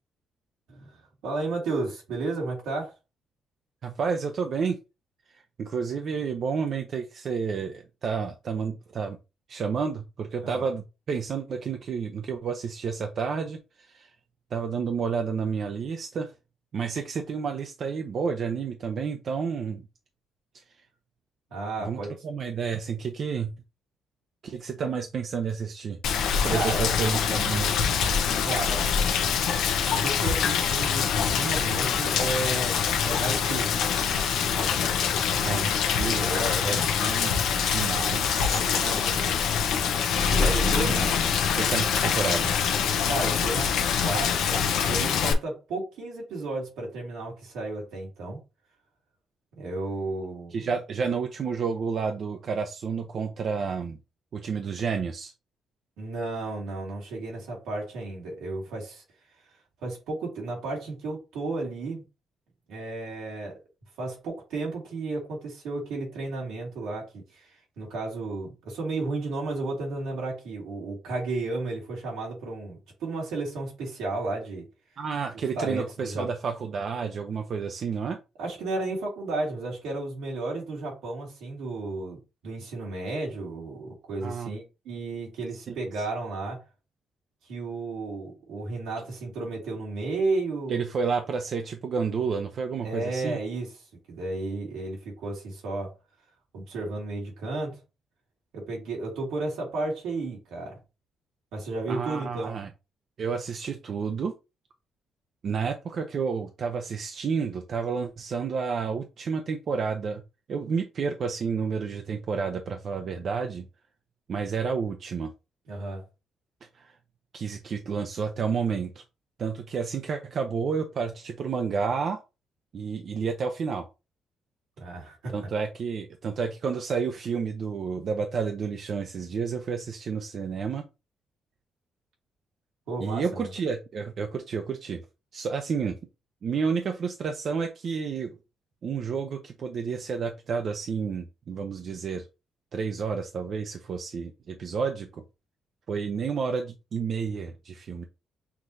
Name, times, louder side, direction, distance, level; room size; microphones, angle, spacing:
voice 1, 1.2-2.9 10.4-10.6 21.5-22.2 26.5-26.8 28.4-28.8 30.0-33.7 34.6-35.7 36.2-36.9 38.5-39.4 40.3-41.0 43.1-43.7 44.0-44.6 44.9-48.4 49.6-50.6 56.0-59.0 59.8-62.0 62.7-63.6 64.0-74.7 75.6-76.2 78.4-86.6 87.5-90.8 92.8-93.7 94.1-95.9 96.5-97.8 98.5-100.8 101.5-102.6 115.7-116.0 124.8-125.4 132.9-133.5, right 2 dB, 90° right, 2.4 m, -33 dB
voice 2, 3.8-4.8 5.3-9.2 9.5-14.1 14.5-16.3 16.7-19.9 20.5-20.6 21.8-23.5 24.4-26.0 26.4-27.7 35.3-35.6 35.9-36.3 36.6-38.7 40.4-41.1 41.5-42.5 50.5-54.0 54.3-55.3 75.0-78.2 84.2-84.5 85.7-85.8 90.7-93.4 101.9-102.7 103.2-104.3 105.4-110.2 110.5-113.7 114.3-115.3 116.6-116.9 117.3-119.0 119.4-122.2 122.7-123.8 125.3-130.8 133.0-135.0 135.3-136.0 136.4-138.4 138.8-142.3 142.7-145.2 145.9-148.1, right 5 dB, 55° right, 0.6 m, -30 dB
Rain, 26.0-45.3, left 7 dB, 85° left, 0.7 m, -25 dB
5.8 x 3.1 x 2.6 m
cardioid pair, 90°, 0 cm